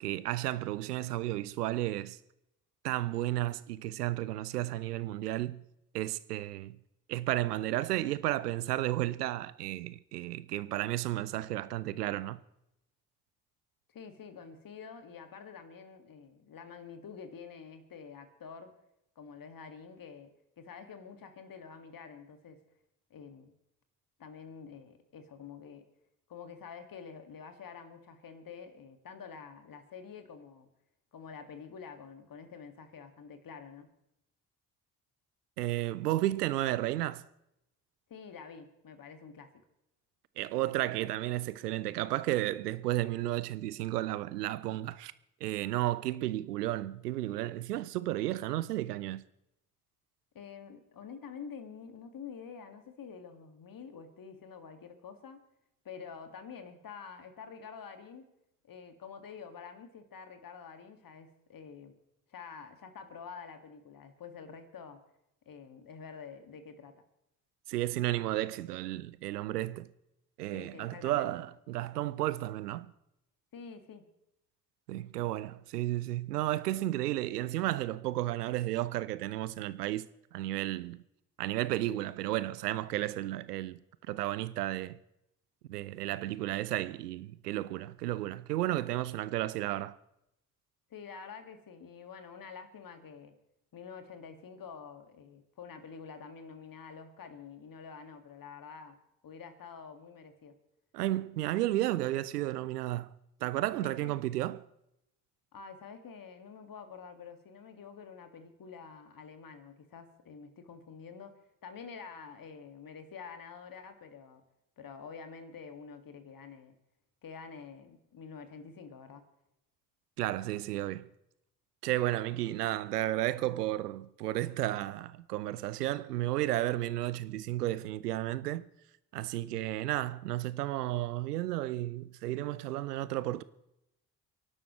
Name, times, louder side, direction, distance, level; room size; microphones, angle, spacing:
voice 1, 0.0-2.2 2.8-5.6 5.9-6.8 7.1-12.4 35.6-37.3 40.4-45.1 45.4-49.2 67.7-69.9 70.4-72.9 74.9-81.0 81.4-83.8 84.1-85.0 85.7-90.0 100.9-103.1 103.4-104.6 120.2-121.1 121.8-128.7 129.1-133.4, right 15 dB, 85° right, 0.5 m, -33 dB
voice 2, 13.9-18.7 19.2-22.6 23.1-23.5 24.2-25.9 26.3-30.7 31.1-33.9 38.1-39.6 50.3-55.4 55.8-58.3 58.6-61.9 62.3-65.0 65.5-67.0 70.5-71.3 73.5-74.1 90.9-93.3 93.7-99.0 99.2-100.6 103.8-104.2 105.5-114.4 114.8-116.7 117.2-119.2, left 6 dB, 45° left, 2.1 m, -48 dB
29.5 x 11.5 x 3.2 m
figure-of-eight pair, 40°, 46 cm